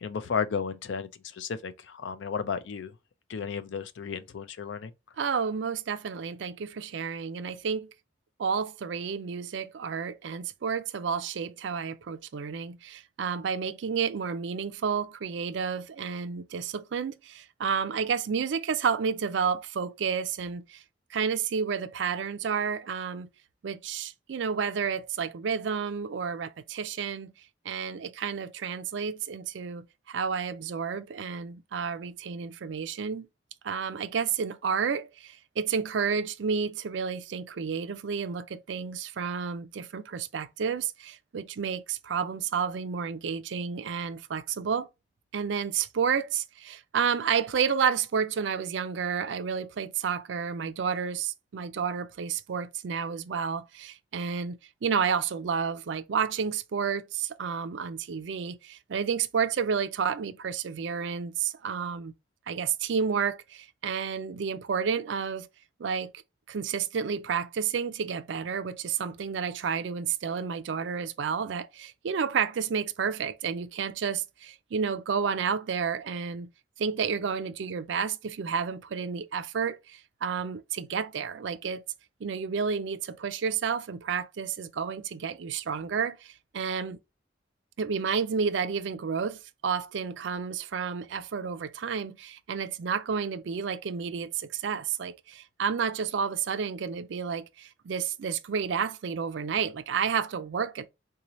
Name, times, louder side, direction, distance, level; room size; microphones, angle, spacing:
voice 1, 0.0-2.9 3.3-4.9, left 6 dB, 75° left, 0.4 m, -33 dB
voice 2, 5.2-7.9 8.4-20.8 21.1-23.3 23.6-27.3 27.6-33.3 33.6-44.9 45.3-62.1 62.5-65.5 65.8-66.1 66.5-76.5 76.8-81.8 82.2-87.0 87.8-100.9, right 6 dB, 75° right, 0.4 m, -31 dB
3.7 x 2.8 x 3.0 m
head